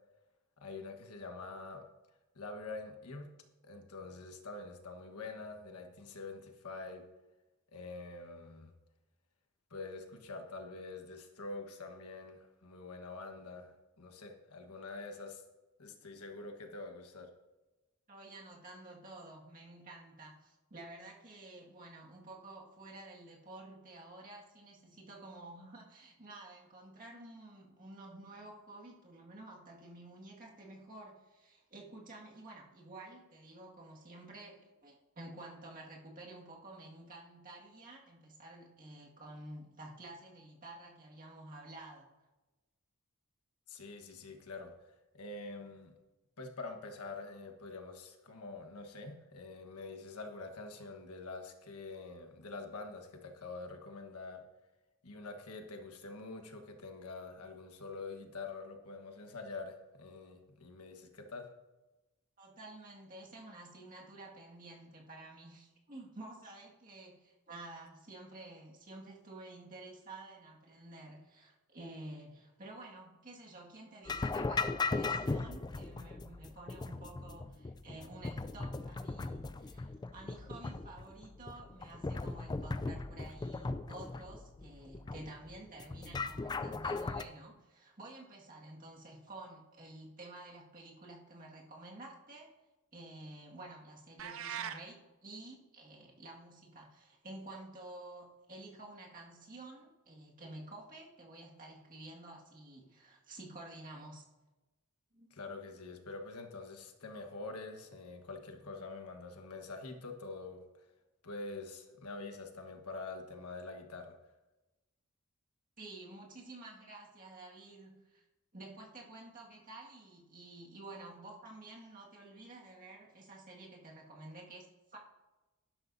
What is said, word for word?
Hay una que se llama Labyrinth Earth, entonces también está muy buena, de mil novecientos setenta y cinco. Eh, puedes escuchar tal vez The Strokes también, muy buena banda. No sé, alguna de esas estoy seguro que te va a gustar. Voy anotando todo, me encanta. La verdad que, bueno, un poco fuera del deporte ahora sí necesito como, nada, encontrar un- unos nuevos hobbies, por lo menos hasta que mi muñeca esté mejor. Escúchame, y bueno, igual te digo, como siempre, en cuanto me recupere un poco, me encantaría empezar eh, con las clases de guitarra que habíamos hablado. Sí, sí, sí, claro. Em, pues para empezar, eh, podríamos, como, no sé, eh, me dices alguna canción de las que, de las bandas que te acabo de recomendar y una que te guste mucho, que tenga algún solo de guitarra, lo podemos ensayar eh, y me dices qué tal. Totalmente, esa es una asignatura pendiente para mí. Vos sabés que, nada, siempre, siempre estuve interesada en aprender. Eh, pero bueno, qué sé yo, ¿quién te diría? Capaz que una lesión eh, me, me pone un poco eh, un stop a mi, a mi hobby favorito, me hace como encontrar por ahí otros que, que también terminan como que está bueno. Voy a empezar entonces con el tema de las películas que me recomendaste. Eh, bueno, la serie Prison Break y eh, la música. En cuanto elija una canción eh, que me cope, te voy a estar escribiendo así, si coordinamos. Claro que sí, espero pues entonces te mejores, eh, cualquier cosa me mandas un mensajito, todo pues me avisas también para el tema de la guitarra. Sí, muchísimas gracias, David. Después te cuento qué tal y, y, y bueno, vos también no te olvides de ver esa serie que te recomendé que es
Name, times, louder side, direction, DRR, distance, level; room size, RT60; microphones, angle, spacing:
voice 1, 0.6-1.8 2.3-3.3 3.6-7.0 7.7-8.7 9.7-15.4 15.8-17.3 43.7-44.7 45.1-45.9 46.4-54.4 55.0-61.5 105.3-110.8 111.2-114.1, left 3 dB, 85° left, 5 dB, 1.3 m, -46 dB
voice 2, 18.1-42.1 62.4-92.5 92.9-104.3 105.1-105.3 115.8-118.2 118.5-125.0, right 2 dB, 40° right, -2 dB, 1.9 m, -51 dB
sound 1, 74.1-87.2, left 3 dB, 20° left, 0.3 m, -38 dB
sound 2, 94.2-94.8, right 9 dB, 60° right, 0.6 m, -40 dB
12.0 x 11.0 x 2.7 m, 1.1 s
head